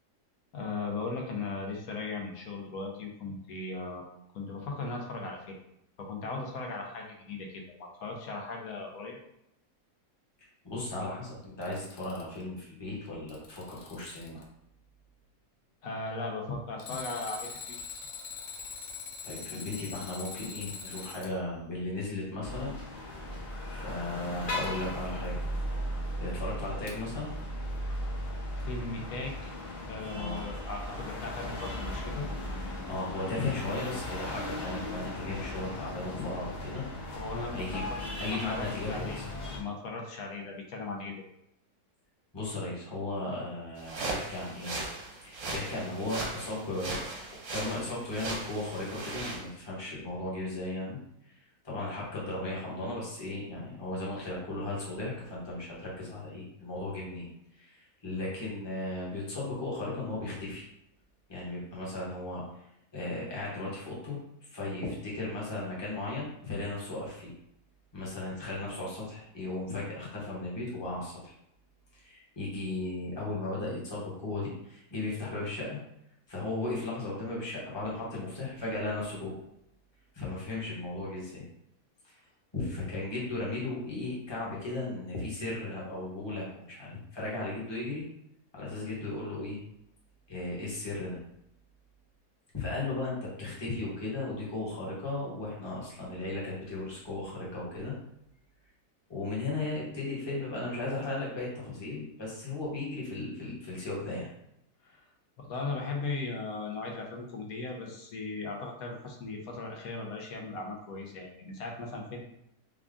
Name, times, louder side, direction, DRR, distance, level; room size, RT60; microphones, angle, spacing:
voice 1, 0.5-4.1 4.3-5.6 6.0-9.2 15.8-18.0 19.5-19.8 28.5-29.5 29.8-32.2 37.1-37.8 38.3-39.2 39.6-41.1 104.8-105.1 105.4-112.2, left 3 dB, 65° left, 0 dB, 1.2 m, -38 dB
voice 2, 10.6-14.4 19.2-22.8 23.7-25.3 26.2-27.3 30.1-30.4 32.9-37.2 37.5-37.8 38.2-39.2 42.3-44.7 45.2-47.0 47.5-51.0 51.2-51.4 51.6-57.3 57.6-60.6 61.3-62.4 62.9-64.2 64.5-67.3 67.9-71.3 71.9-75.8 76.3-79.3 80.1-81.4 82.0-82.1 82.5-88.0 88.5-89.6 90.3-91.2 92.5-97.9 99.1-104.3, left 2 dB, 20° left, -5 dB, 1.0 m, -36 dB
Alarm, 11.4-12.4 13.1-14.4 16.8-21.3 24.6-24.7 26.9-27.0, left 6 dB, 90° left, 1.2 m, -43 dB
sound 1, 22.4-39.6, left 1 dB, 45° left, 0.7 m, -37 dB
sound 2, 43.8-49.5, right 2 dB, 70° right, 1.4 m, -38 dB
3.6 x 2.4 x 3.6 m, 0.79 s
omnidirectional pair, 1.7 m